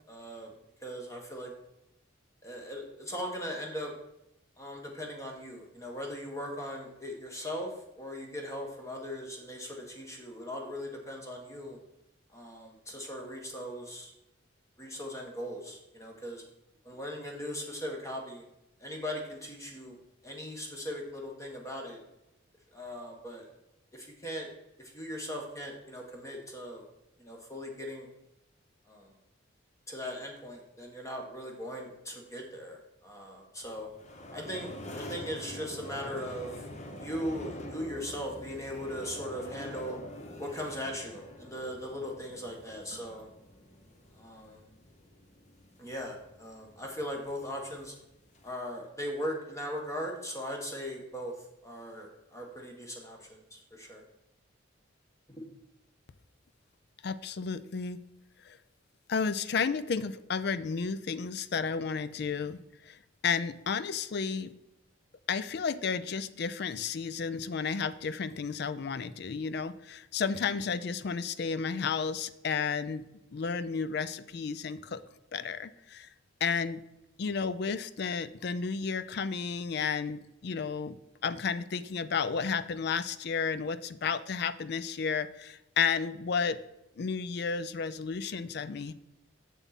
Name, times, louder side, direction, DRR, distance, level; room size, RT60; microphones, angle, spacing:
voice 1, 0.1-0.5 0.8-1.5 2.4-3.9 4.6-11.8 12.3-14.1 14.8-16.4 16.8-18.5 18.8-20.0 20.2-22.0 22.7-23.5 23.9-24.5 24.8-26.8 27.2-28.1 28.9-29.1 29.9-33.9 34.3-36.7 37.0-40.0 40.4-43.3 44.1-44.7 45.8-47.9 48.4-51.3 51.6-54.0 55.4-55.5, equal, 15° left, 1 dB, 1.3 m, -39 dB
sound 1, 33.6-48.5, left 1 dB, 35° left, 0.9 m, -46 dB
voice 2, 57.0-58.0 58.4-58.6 59.1-63.0 63.2-64.5 65.3-73.0 73.3-75.0 75.3-76.1 76.4-76.8 77.2-81.0 81.2-86.6 87.0-88.9, left 5 dB, 55° left, 15 dB, 0.4 m, -32 dB
7.1 x 7.1 x 4.1 m, 0.87 s
head